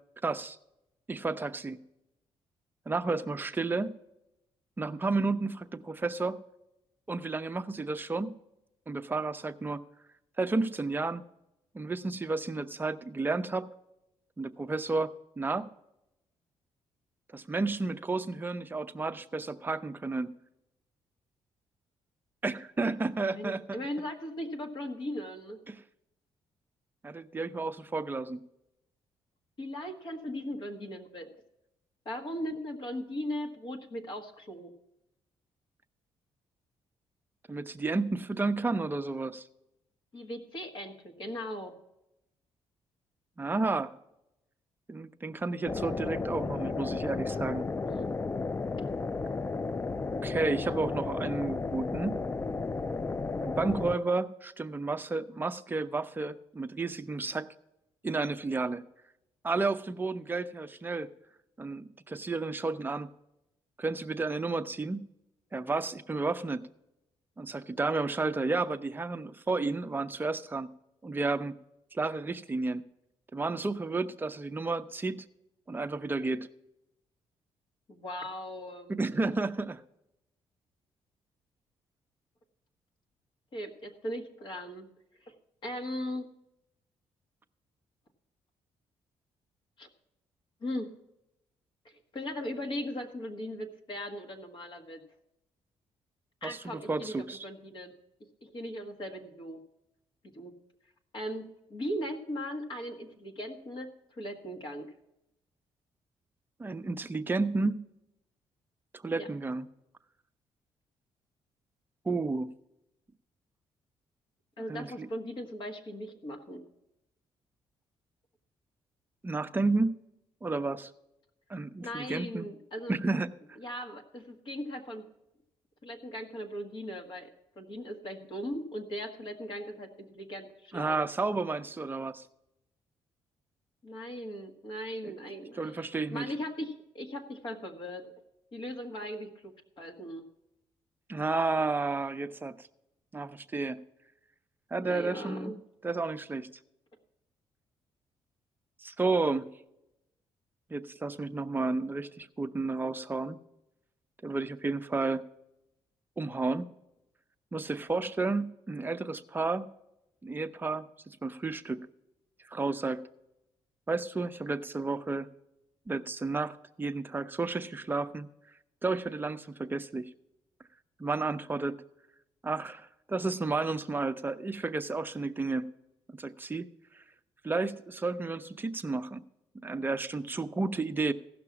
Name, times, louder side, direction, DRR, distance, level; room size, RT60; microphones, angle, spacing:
voice 1, 0.2-0.6 1.1-1.8 2.9-3.9 4.8-6.4 7.1-8.3 8.9-9.8 10.4-11.2 11.7-13.7 14.4-15.7 17.3-20.3 22.4-23.8 25.7-25.8 27.0-28.4 37.5-39.5 43.4-43.9 44.9-47.6 50.2-52.2 53.4-57.5 58.0-58.8 59.4-61.1 61.6-63.1 63.8-65.1 65.5-66.6 67.4-70.7 71.0-71.6 71.9-72.8 73.3-75.2 75.7-76.5 78.9-79.8 96.4-97.5 106.6-107.9 109.0-109.7 112.0-112.5 114.7-115.1 119.2-119.9 120.4-120.9 121.5-122.5 122.9-123.3 130.7-132.2 135.0-135.1 135.6-136.3 141.1-142.7 143.1-143.8 144.7-145.5 145.8-146.5 148.8-149.5 150.7-153.4 154.2-155.2 156.2-156.7 157.5-159.7 160.2-161.8 162.5-163.0 163.9-165.3 165.9-168.3 168.8-170.1 171.0-171.8 172.4-175.6 176.2-176.7 177.4-179.2 179.6-181.1, right 3 dB, 20° right, 9 dB, 0.6 m, -32 dB
voice 2, 23.3-25.6 29.6-31.3 32.0-34.7 40.1-41.8 47.8-48.2 77.9-78.9 83.5-84.9 85.2-85.3 85.6-86.3 89.8-89.9 90.6-90.9 91.8-95.0 96.4-97.9 98.4-99.6 100.2-100.5 101.1-104.9 109.1-109.3 114.6-116.6 121.8-122.9 123.6-125.1 125.8-127.3 127.6-131.0 133.8-135.7 136.1-138.1 138.5-140.2 144.8-145.6, equal, 50° left, 3 dB, 1.6 m, -38 dB
sound 1, 45.7-54.0, left 4 dB, 20° left, 0.4 m, -33 dB
15.5 x 6.0 x 6.0 m, 0.87 s
cardioid pair, 85°, 11 cm